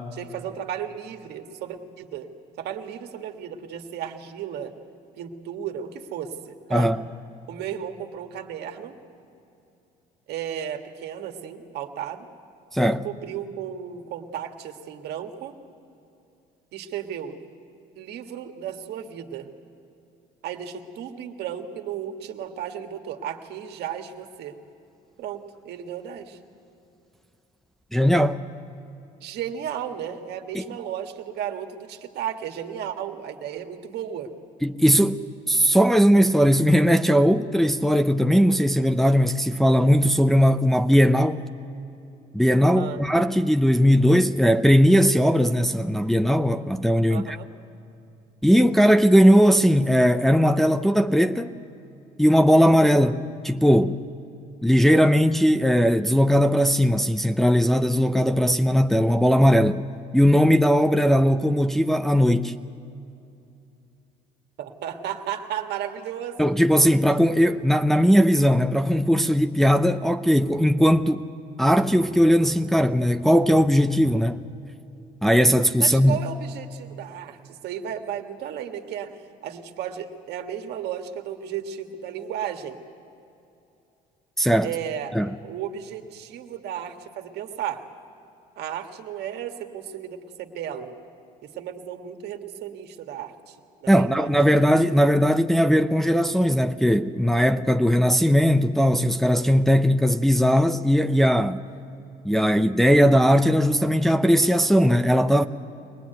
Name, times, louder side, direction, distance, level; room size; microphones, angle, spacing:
voice 1, 0.2-2.3 2.6-4.7 5.2-6.9 7.5-9.0 10.3-12.3 13.0-15.6 16.7-17.4 18.0-19.5 20.4-24.6 25.2-26.4 29.2-34.3 42.8-43.0 47.1-47.5 64.6-66.6 75.8-82.8 84.6-87.8 88.6-91.0 91.4-93.6 93.8-94.3, right 9 dB, 70° right, 1.9 m, -34 dB
voice 2, 6.7-7.0 12.7-13.0 27.9-28.4 30.5-30.6 34.6-35.2 35.5-41.5 42.3-47.4 48.4-51.6 52.2-54.0 54.6-59.8 60.1-62.6 66.4-71.2 71.6-74.4 75.2-76.2 84.4-84.7 85.1-85.3 93.9-101.6 102.2-105.5, equal, ahead, 0.7 m, -19 dB
24.0 x 19.0 x 9.3 m
supercardioid pair, 85°, 18 cm